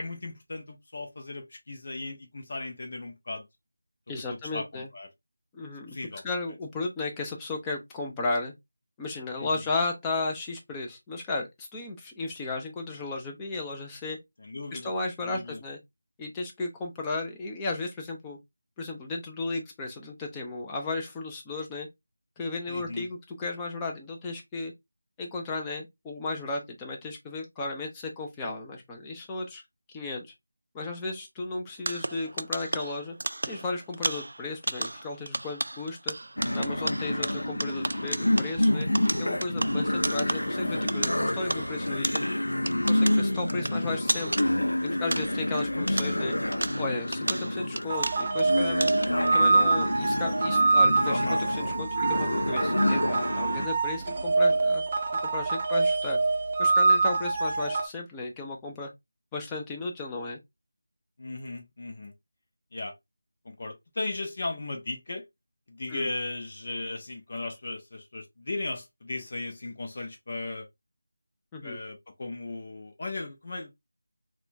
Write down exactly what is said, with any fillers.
é muito importante o pessoal fazer a pesquisa e, e começar a entender um bocado sobre aquilo que está a Exatamente, né? comprar, se Uhum. Porque se possível. calhar o produto, né, que essa pessoa quer comprar, imagina, a Uhum. loja A está a X preço, mas cara, se tu inves investigares, encontras a loja B e a loja C Sem que dúvida, estão mais sem baratas, dúvida. né? E tens que comparar, e, e às vezes, por exemplo, por exemplo, dentro do AliExpress ou dentro da Temu, há vários fornecedores, né, que vendem o Uhum. artigo que tu queres mais barato. Então tens que encontrar, né, o mais barato e também tens que ver claramente se é confiável. Mas pronto, isso são outros quinhentos. Mas às vezes tu não precisas de comprar naquela loja. Tens vários comparadores de preços, né? Em Portugal tens o quanto custa, na Amazon tens outro comparador de pre- preços, né? É uma coisa bastante prática. Consegues ver tipo, o histórico do preço do item, consegues ver se está o preço mais baixo de sempre. E porque às vezes tem aquelas promoções, né? Olha, cinquenta por cento de desconto. E depois, se calhar, também não. Isso, ca- isso, olha, tu vês cinquenta por cento de desconto e ficas logo na cabeça. Epá, está um grande preço, tenho que comprar, ah, tenho que comprar o jeito que vais escutar. Depois, se calhar, nem está o preço mais baixo de sempre, né? Que é uma compra bastante inútil, não é? Uhum, uhum. Yeah, concordo. Tu tens assim alguma dica que Hum. digas eh, assim quando as pessoas, se as pessoas te pedirem ou se te pedissem assim conselhos para, Uhum. para, para como olha, como é,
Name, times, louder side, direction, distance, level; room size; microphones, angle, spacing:
voice 1, 0.0-3.5 4.3-5.1 5.9-6.2 9.3-9.5 14.4-14.9 15.2-15.6 22.7-23.1 43.5-43.9 61.2-62.1 62.7-62.9 63.4-65.2 65.7-70.7 71.6-73.8, left 2 dB, 45° left, 0.8 m, -36 dB
voice 2, 4.1-4.9 5.5-6.0 6.2-8.5 9.0-14.2 14.7-15.8 16.2-18.4 18.8-21.9 22.4-24.7 25.2-29.6 29.9-30.3 30.7-33.2 33.4-36.1 36.5-38.9 39.2-42.3 42.8-44.3 44.8-46.4 46.7-48.9 49.3-54.8 55.2-56.2 56.6-58.9 59.3-60.4 65.9-66.1 71.5-71.8, left 3 dB, 10° left, 0.6 m, -34 dB
sound 1, 31.8-45.6 45.9-48.5 48.8-49.3, right 2 dB, 70° right, 0.3 m, -34 dB
sound 2, 36.4-53.7, left 1 dB, 85° left, 0.5 m, -28 dB
sound 3, 47.9-57.9, right 3 dB, 35° right, 0.6 m, -25 dB
4.2 x 2.4 x 2.6 m
figure-of-eight pair, 165°, 0 cm